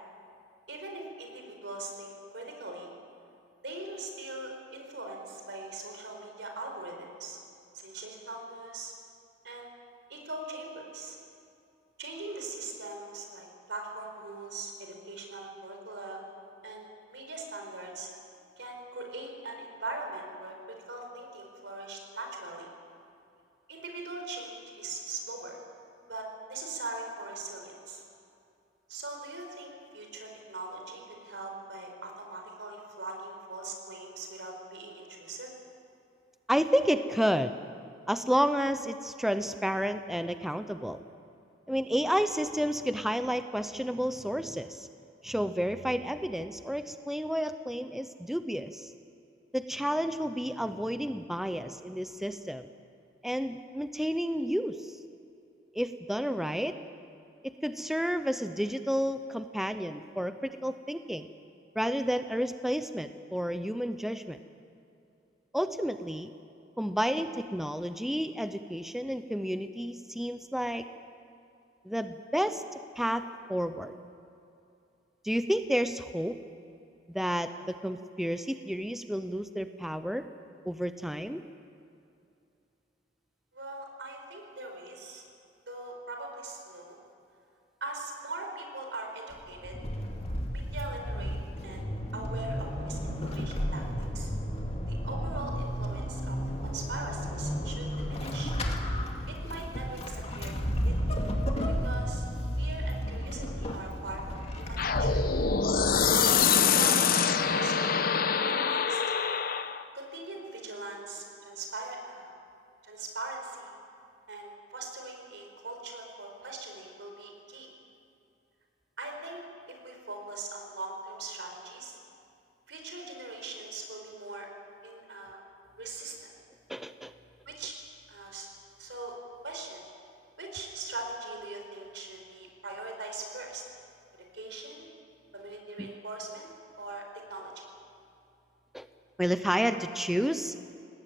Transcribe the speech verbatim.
Even if individuals think critically, they are still influenced by social media algorithms, sensational news, and echo chambers. Changing the systems like platform rules, educational curricula, and media standards can create an environment where critical thinking flourishes naturally. Individual change is slower, but necessary for resilience. So, do you think future technology could help by automatically flagging false claims without being intrusive? I think it could, as long as it's transparent and accountable. I mean, A I systems could highlight questionable sources, show verified evidence, or explain why a claim is dubious. The challenge will be avoiding bias in this system and maintaining use. If done right, it could serve as a digital companion for critical thinking rather than a replacement for human judgment. Ultimately, combining technology, education, and community seems like the best path forward. Do you think there's hope that the conspiracy theories will lose their power over time? Well, I think there is, though probably slow. As more people are educated, media literate, and aware of misinformation tactics, the overall influence of conspiracies should diminish. It might not disappear completely because fear and curiosity are part of human nature. But responsibility remains. Continued vigilance, transparent, uh, transparency, and fostering a culture for questioning will be key. I think if we focus on long-term strategies, future generations will be more in, uh, resistant. Which, uh, s- so question, which strategy do you think should be prioritized first? Education, community reinforcement, or technology? Well, if I had to choose,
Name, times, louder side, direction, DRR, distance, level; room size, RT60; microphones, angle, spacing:
voice 1, 0.7-2.9 3.6-7.4 7.7-8.9 9.4-9.7 10.1-11.2 12.0-16.2 16.6-18.1 18.6-22.7 23.7-25.6 26.1-28.0 28.9-35.5 83.5-85.2 85.7-87.0 87.8-89.7 90.5-91.4 91.6-91.9 92.1-94.3 94.9-98.5 99.3-100.5 100.8-101.1 101.8-102.2 102.6-104.2 104.5-105.2 106.1-106.3 106.6-107.7 108.0-109.0 109.9-112.3 112.8-113.7 114.3-117.7 119.0-119.4 119.7-122.0 122.7-124.5 124.8-125.4 125.8-126.3 127.4-127.7 128.1-128.5 128.8-129.1 129.4-129.8 130.4-133.6 134.3-134.9 135.3-136.5 136.8-137.6, right 2 dB, 75° right, 3 dB, 4.7 m, -41 dB
voice 2, 36.5-37.5 38.1-41.0 41.7-44.9 45.2-48.9 49.5-52.7 53.2-55.0 55.7-56.7 57.4-61.3 61.8-64.4 65.5-66.3 66.8-70.9 71.8-72.6 73.0-73.9 75.2-76.4 77.1-80.3 80.7-81.4 126.7-127.1 135.8-135.9 138.7-138.9 139.2-140.5, equal, ahead, 9 dB, 0.6 m, -31 dB
Vehicle / Accelerating revving vroom / Squeak, 89.3-106.5, equal, 35° left, 2.3 m, -33 dB
sound 1, 104.8-109.8, left 6 dB, 55° left, 0.9 m, -25 dB
22.0 x 18.5 x 9.0 m, 2.6 s
head